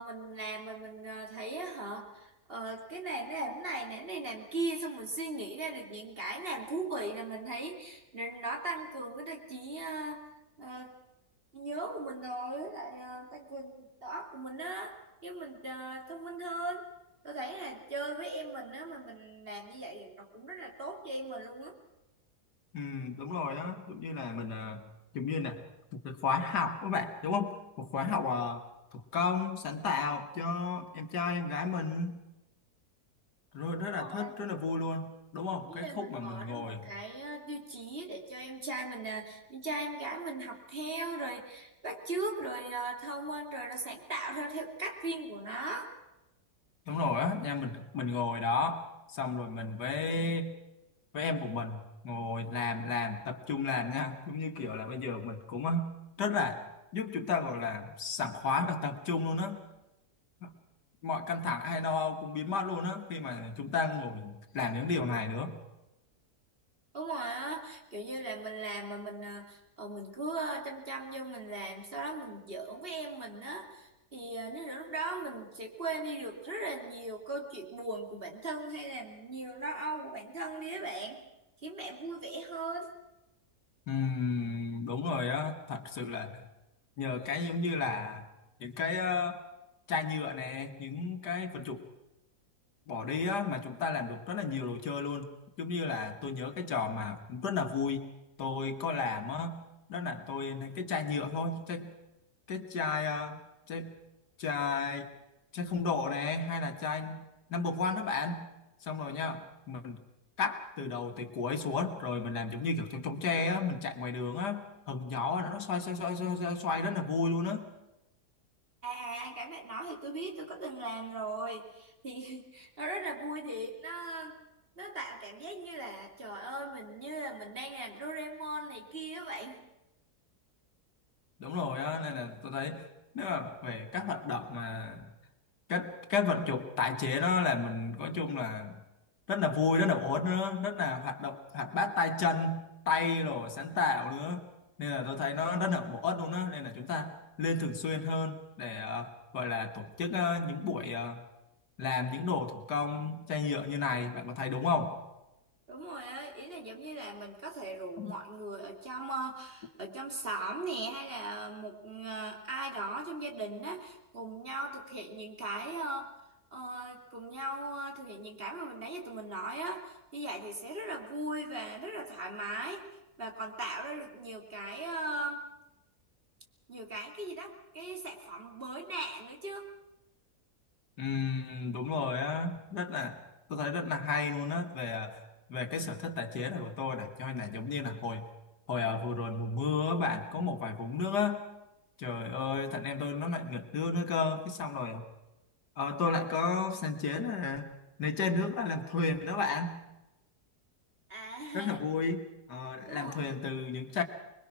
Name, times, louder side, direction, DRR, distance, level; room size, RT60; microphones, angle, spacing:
voice 1, 0.0-10.2 10.6-11.0 11.5-16.9 17.2-21.8 33.9-34.4 35.6-45.9 66.9-81.2 81.6-82.9 118.8-124.4 124.8-129.6 155.7-166.1 166.5-172.8 173.2-175.4 176.7-179.7 201.1-201.9 202.9-203.3, right 2 dB, 35° right, 2 dB, 2.7 m, -39 dB
voice 2, 22.7-24.8 25.1-25.6 25.9-28.6 28.9-32.2 33.5-36.8 46.9-48.8 49.1-50.5 51.1-55.9 56.2-56.6 56.9-59.6 60.4-60.5 61.0-65.6 83.9-86.5 87.0-88.2 88.6-89.4 89.9-91.8 92.9-95.3 95.6-98.1 98.4-99.6 99.9-101.9 102.5-103.9 104.4-105.1 105.5-107.2 107.5-108.4 108.8-110.0 110.4-117.7 131.4-132.9 133.1-135.1 135.7-138.8 139.3-144.5 144.8-151.2 151.8-155.0 158.0-158.1 181.0-183.2 183.5-188.3 188.7-191.5 192.0-195.1 195.8-197.7 198.0-199.8 201.5-204.0, left 4 dB, 85° left, 7 dB, 2.2 m, -33 dB
25.0 x 22.0 x 6.0 m, 0.96 s
omnidirectional pair, 1.7 m